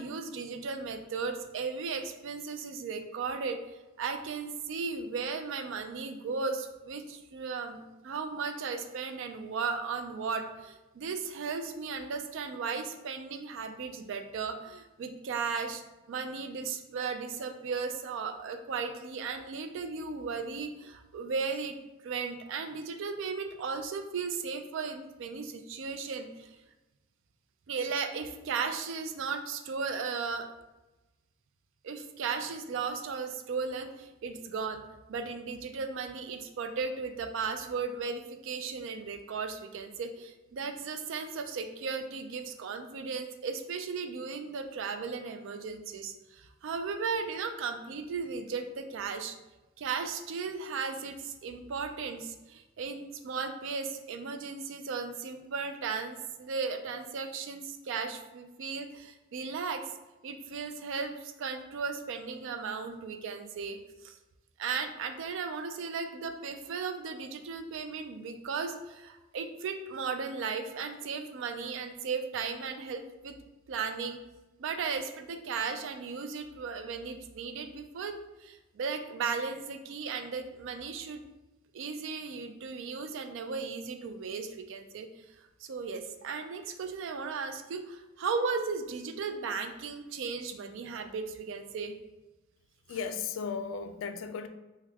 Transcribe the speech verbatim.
use digital methods, every expenses is recorded. I can see where my money goes, which um, how much I spend and wha- on what. This helps me understand why spending habits better. With cash, money dis- uh, disappears uh, quietly, and later you worry where it went. And digital payment also feels safer in many situations. If cash is not stored, uh, if cash is lost or stolen, it's gone. But in digital money, it's protected with the password verification and records. We can say that's the sense of security gives confidence, especially during the travel and emergencies. However, I do not completely reject the cash. Cash still has its importance in small pace emergencies or simple trans- transactions. Cash feel relaxed, it feels helps control spending amount, we can say. And at the end I want to say like the prefer of the digital payment because it fit modern life and save money and save time and help with planning. But I respect the cash and use it wh- when it's needed before, like balance the key, and the money should easy you to use and never easy to waste, we can say. So yes, and next question I want to ask you, how was this digital banking changed money habits, we can say? Yes, so that's a good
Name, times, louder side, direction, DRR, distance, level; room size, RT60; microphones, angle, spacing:
voice 1, 0.0-3.6 4.0-15.8 16.1-21.8 22.0-26.5 27.7-30.5 31.8-34.8 35.1-49.4 49.8-59.9 60.2-63.8 64.0-64.1 64.6-73.3 73.7-74.2 74.6-81.3 81.7-85.1 85.6-92.0, right 5 dB, 65° right, 7 dB, 0.4 m, -36 dB
voice 2, 92.9-94.5, left 6 dB, 65° left, 9 dB, 0.3 m, -35 dB
3.4 x 2.2 x 3.4 m, 1.1 s
head